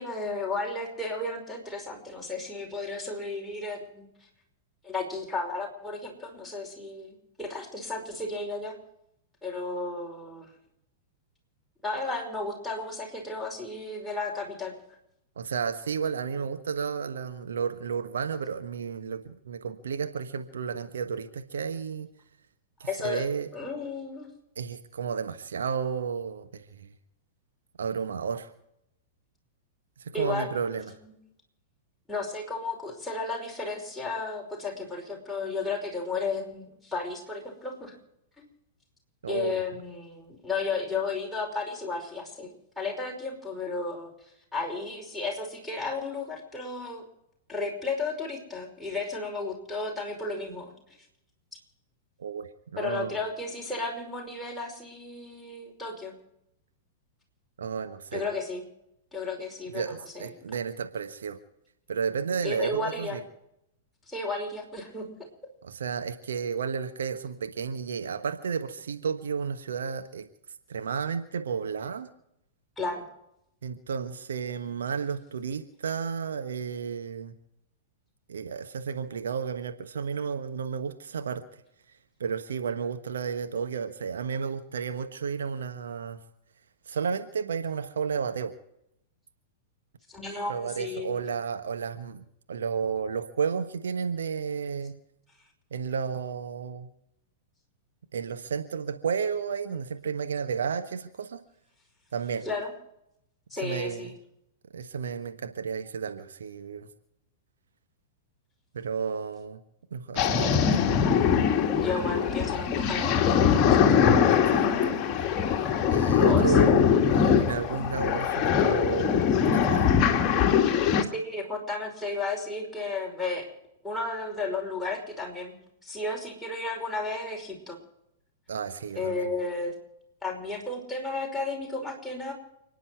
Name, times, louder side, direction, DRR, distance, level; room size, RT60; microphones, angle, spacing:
voice 1, 0.0-4.1 4.8-8.8 9.4-10.5 11.8-14.8 22.8-23.3 23.5-24.3 30.1-31.1 32.1-37.9 38.4-38.5 39.3-44.1 44.5-47.0 47.5-50.7 52.8-56.1 58.1-58.6 59.1-60.3 62.4-63.2 64.1-65.1 72.8-73.0 90.1-91.3 102.5-102.7 103.5-104.1 111.8-113.4 113.7-114.4 116.2-116.7 121.1-123.5 123.8-127.8 129.0-129.7 130.2-132.3, left 3 dB, ahead, -2 dB, 5.2 m, -33 dB
voice 2, 15.4-22.1 23.0-23.5 24.6-26.9 27.8-28.5 30.0-30.9 39.2-39.6 52.2-53.2 57.6-58.2 59.7-61.4 61.9-63.2 65.6-70.2 70.7-72.1 73.6-77.3 78.3-81.4 82.2-86.2 86.9-88.6 90.5-95.0 95.7-96.9 98.1-101.4 102.1-102.4 103.6-104.1 104.7-106.9 108.7-109.6 109.9-110.9 114.3-115.3 115.9-119.2 119.5-120.0 128.5-129.3, right 6 dB, 65° right, 8 dB, 1.3 m, -32 dB
sound 1, 110.2-121.0, left 7 dB, 30° left, 1.9 m, -22 dB
29.5 x 10.0 x 4.6 m, 0.82 s
figure-of-eight pair, 100°, 0 cm